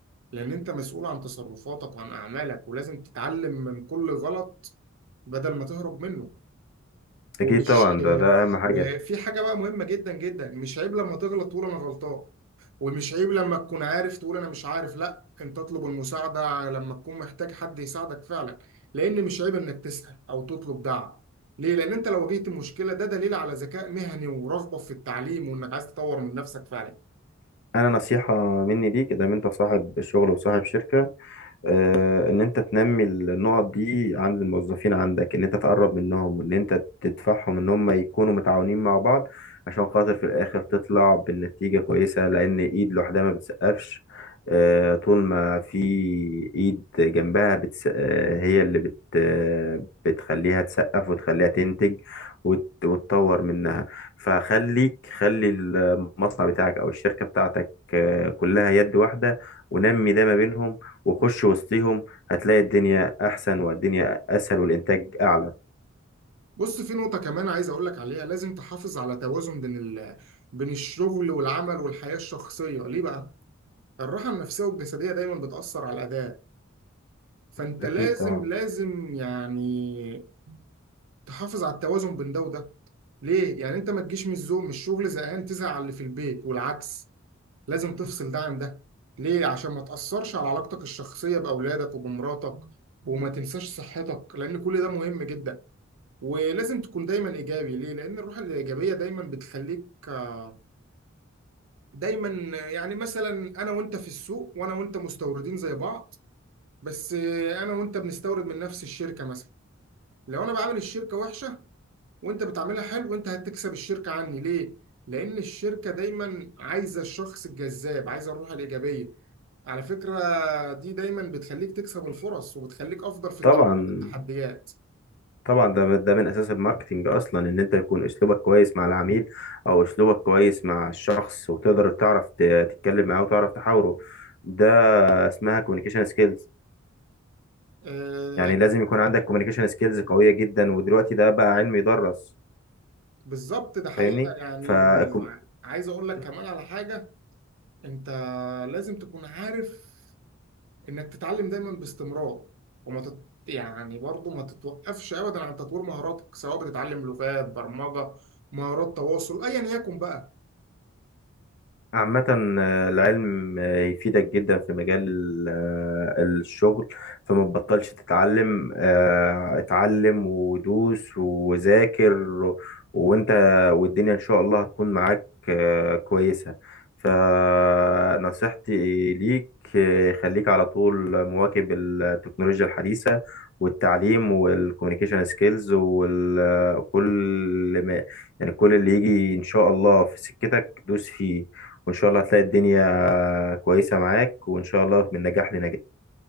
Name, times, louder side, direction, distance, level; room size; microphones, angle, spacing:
voice 1, 0.3-4.6 5.3-6.3 7.4-8.4 8.7-12.3 12.8-18.6 18.9-21.2 21.6-27.0 66.6-70.2 70.5-73.3 74.0-76.4 77.6-80.6 81.3-82.7 83.2-87.0 87.7-88.8 89.2-92.7 93.0-95.6 96.2-100.6 101.9-106.1 106.8-109.4 110.3-111.6 112.2-114.8 115.1-119.1 119.6-123.5 124.1-124.6 137.8-138.5 143.3-145.4 145.6-147.1 147.8-149.8 150.9-152.5 152.9-158.2 158.5-160.3, right 4 dB, 75° right, 0.5 m, -30 dB
voice 2, 7.5-8.9 27.7-49.9 50.2-62.0 62.3-65.5 78.0-78.4 123.4-124.2 125.5-136.3 138.4-142.1 144.0-144.3 144.7-145.3 161.9-175.2 175.5-176.4 176.7-179.4 179.7-195.8, left 1 dB, 60° left, 0.5 m, -22 dB
2.6 x 2.1 x 2.6 m
head